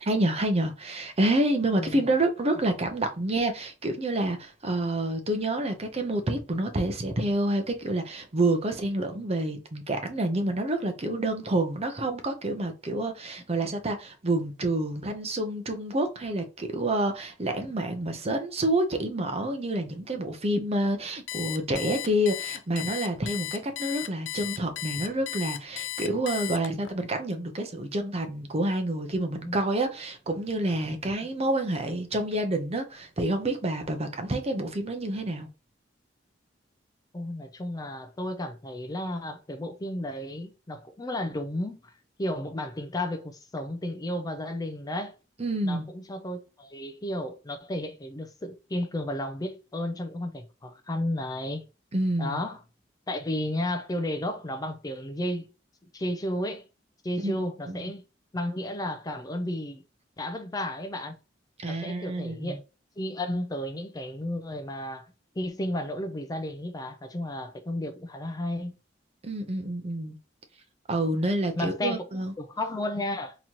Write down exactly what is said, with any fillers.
Hay nhỉ, hay nhỉ? Ê, nhưng mà cái phim đó rất rất là cảm động nha. Kiểu như là ờ, tôi nhớ là cái cái mô típ của nó thể sẽ theo theo cái kiểu là vừa có xen lẫn về tình cảm nè, nhưng mà nó rất là kiểu đơn thuần, nó không có kiểu mà kiểu ờ, gọi là sao ta, vườn trường thanh xuân Trung Quốc, hay là kiểu ờ, lãng mạn mà sến súa chảy mỡ như là những cái bộ phim ờ, của trẻ kia, mà nó là theo một cái cách nó rất là chân thật nè, nó rất là kiểu ờ, gọi là sao ta, mình cảm nhận được cái sự chân thành của hai người khi mà mình coi á, cũng như là cái mối quan hệ trong gia đình á. Thì không biết bà bà bà cảm thấy cái bộ phim đó như thế nào? Ôi, nói chung là tôi cảm thấy là cái bộ phim đấy nó cũng là đúng kiểu một bản tình ca về cuộc sống, tình yêu và gia đình đấy. Ừ. Nó cũng cho tôi thấy kiểu nó thể hiện được sự kiên cường và lòng biết ơn trong những hoàn cảnh khó khăn này. Ừ. Đó. Tại vì nha, tiêu đề gốc nó bằng tiếng Je- Jeju ấy. Ừ. Jeju nó sẽ mang nghĩa là cảm ơn vì đã vất vả ấy bạn. Nó sẽ kiểu thể À. hiện tri ân tới những cái người mà hy sinh và nỗ lực vì gia đình ấy bà. Nói chung là cái thông điệp cũng khá là hay, Ừ, ừ, ừ, ừ. Ừ, nên là kiểu mà xem cũng ờ, kiểu khóc luôn nha.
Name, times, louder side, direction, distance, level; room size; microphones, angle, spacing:
voice 1, 0.0-35.5 45.4-45.8 51.9-52.4 57.2-57.4 57.7-57.9 61.6-62.6 69.2-70.2 70.9-72.3, right 1 dB, 35° right, 0.7 m, -28 dB
Alarm, 21.3-26.9, left 14 dB, 80° left, 0.4 m, -35 dB
voice 2, 37.1-41.9 42.2-45.1 45.6-51.6 52.2-52.6 53.1-55.5 55.9-56.6 57.0-58.0 58.3-59.8 60.2-61.2 61.7-62.6 63.0-68.8 71.6-73.3, left 1 dB, 20° left, 0.4 m, -33 dB
4.0 x 3.0 x 2.9 m
head